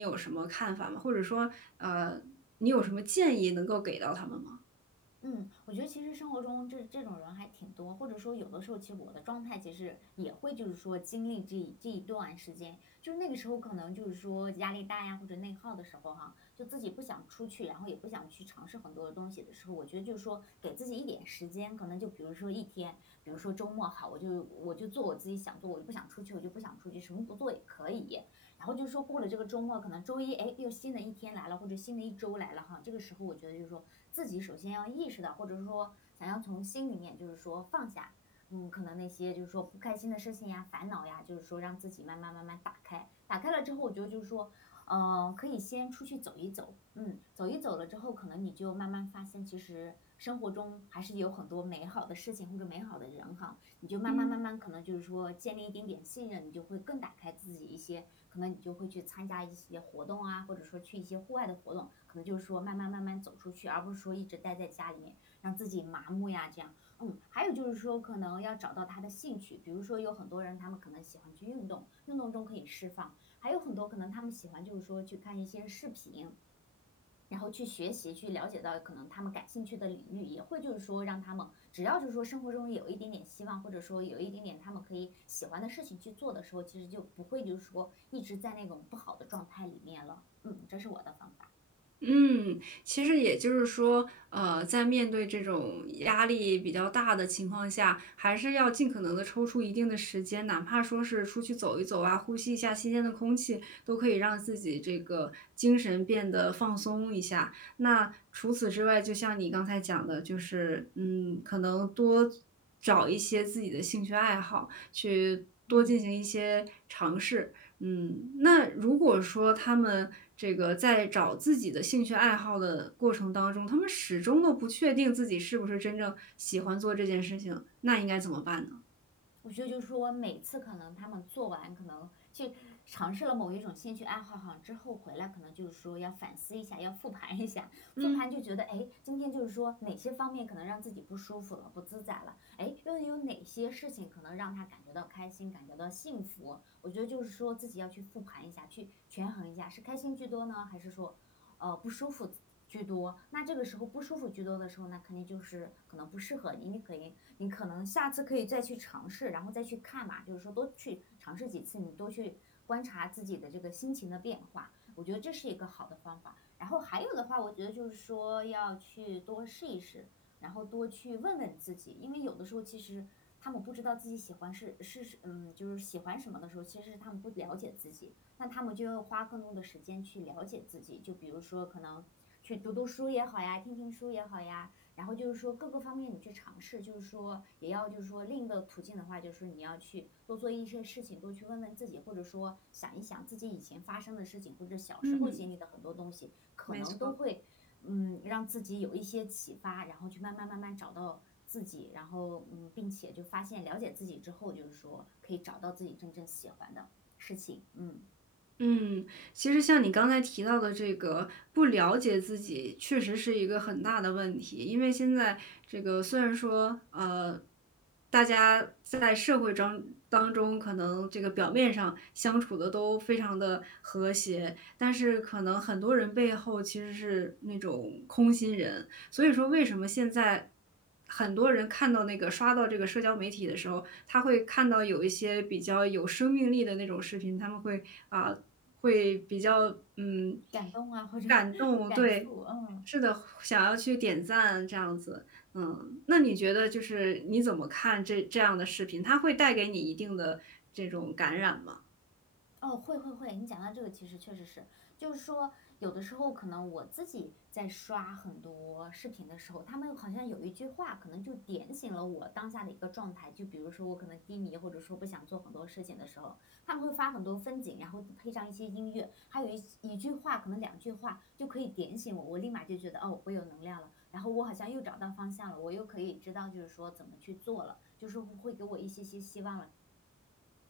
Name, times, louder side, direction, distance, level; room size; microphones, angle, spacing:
voice 1, 0.0-2.4 2.6-4.6 54.1-54.3 92.0-108.1 108.3-112.3 112.8-115.4 115.7-128.8 138.0-138.2 195.0-195.4 196.7-197.1 208.6-217.4 218.1-230.4 231.1-238.4 238.8-240.4 241.3-242.3 242.9-245.2 245.5-251.8, right 4 dB, 40° right, 0.4 m, -30 dB
voice 2, 5.2-35.9 36.2-38.1 38.5-42.6 42.8-43.0 43.3-49.9 50.2-58.0 58.3-61.9 62.1-65.1 65.4-73.1 73.4-76.3 77.3-87.9 88.1-91.3 115.7-116.0 129.4-132.1 132.3-146.6 146.8-148.9 149.1-151.1 151.4-152.3 152.7-162.3 162.7-164.7 165.0-166.3 166.6-170.1 170.4-173.0 173.4-178.1 178.4-182.0 182.4-184.7 185.0-196.3 196.6-197.4 197.8-201.2 201.5-206.8 207.2-208.0 240.5-242.8 252.6-257.3 257.5-273.9 274.1-277.7 278.0-279.7, left 4 dB, 50° left, 0.4 m, -41 dB
2.6 x 2.5 x 2.8 m
head